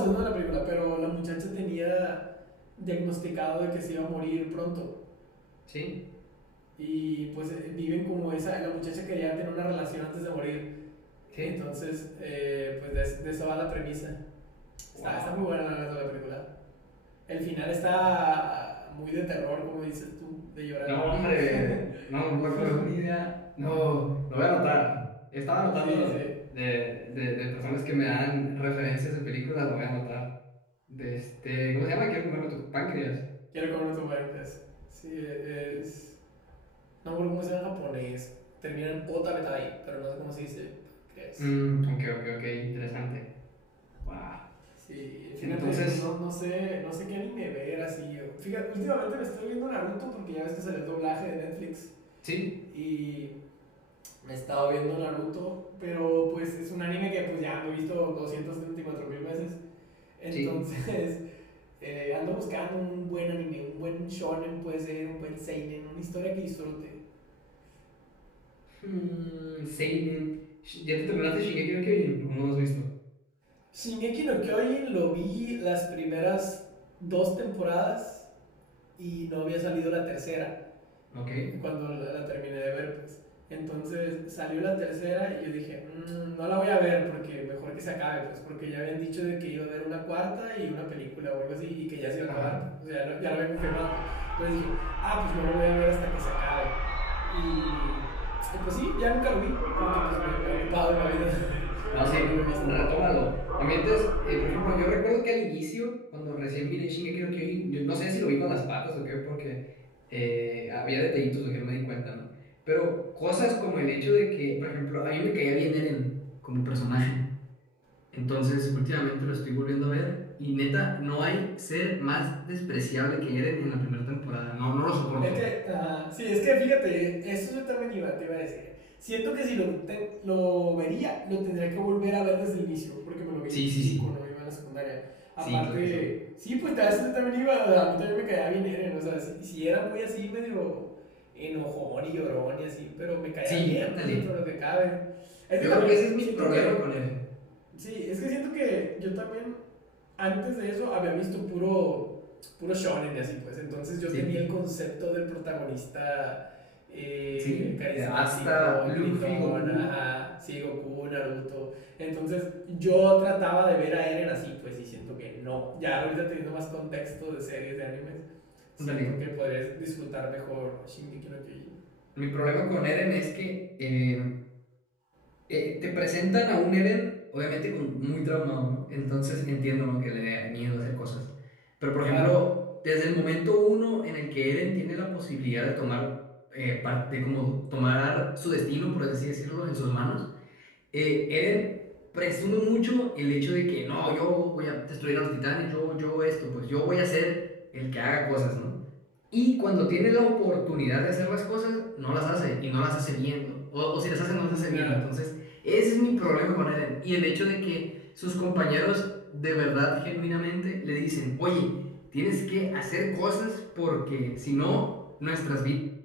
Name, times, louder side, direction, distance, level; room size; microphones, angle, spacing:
voice 1, 0.0-2.2 2.8-4.9 6.8-10.6 11.4-14.1 15.0-16.4 17.3-19.9 20.2-21.0 21.4-21.8 22.6-22.9 25.8-26.3 33.5-34.5 35.0-35.8 37.0-38.2 38.6-40.7 41.2-41.3 44.9-51.7 52.7-53.3 54.2-59.5 60.2-61.2 61.8-66.7 73.7-76.5 77.0-78.0 79.0-80.5 81.6-82.9 83.5-94.0 94.4-94.7 95.0-96.7 97.2-98.1 98.5-102.6 125.2-128.6 129.1-135.0 135.4-136.1 136.4-140.9 141.3-145.0 145.5-145.9 146.2-146.8 147.8-149.6 150.2-152.0 152.6-156.4 156.9-161.7 162.0-168.2 168.9-171.7 182.1-182.3 204.4-205.0, right 2 dB, 40° right, 0.9 m, -31 dB
voice 2, 5.7-6.0 11.3-11.7 14.9-15.5 20.9-26.2 26.5-30.3 30.9-33.2 35.7-35.8 41.4-43.3 44.1-44.4 45.4-46.1 52.2-52.6 60.3-60.6 68.8-70.3 70.6-72.9 81.1-81.6 92.3-92.6 101.9-109.6 110.1-112.3 112.7-117.3 118.1-125.4 133.5-134.1 135.4-136.0 143.5-144.3 145.6-147.2 154.1-154.5 157.3-159.9 168.8-169.3 172.2-174.4 175.5-181.3 181.8-182.6 182.8-186.2 186.5-190.3 190.6-191.8 192.1-197.5 197.7-198.8 199.3-211.8 212.1-215.7, equal, 40° left, 0.6 m, -28 dB
sound 1, 93.6-105.0, equal, 65° right, 1.0 m, -31 dB
3.0 x 2.6 x 2.2 m
head